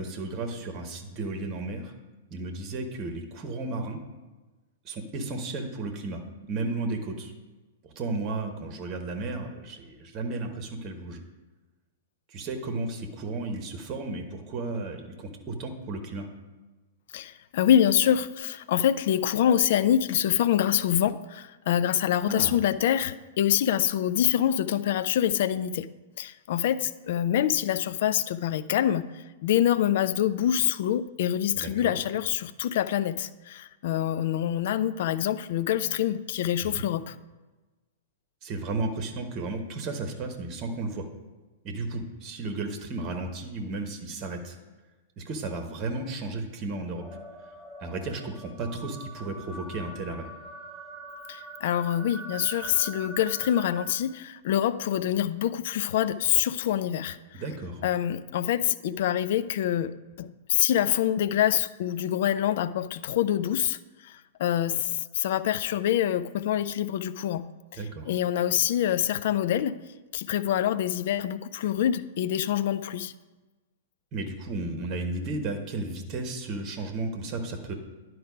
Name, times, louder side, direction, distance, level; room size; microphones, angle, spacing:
voice 1, 0.0-1.9 2.3-4.0 4.8-6.2 6.5-7.3 7.8-11.2 12.3-16.3 22.3-22.5 31.5-32.0 36.6-36.9 38.4-41.1 41.6-44.6 45.2-47.1 47.8-50.3 57.3-57.8 67.7-68.1 74.1-77.7, right 2 dB, 30° right, 1.1 m, -34 dB
voice 2, 17.1-25.9 26.2-37.2 51.3-57.4 57.8-63.8 64.0-67.8 68.1-69.8 70.1-73.1, left 10 dB, 50° left, 0.4 m, -26 dB
sound 1, 47.0-53.8, right 2 dB, ahead, 1.1 m, -43 dB
10.0 x 4.7 x 5.0 m
figure-of-eight pair, 105°, 0 cm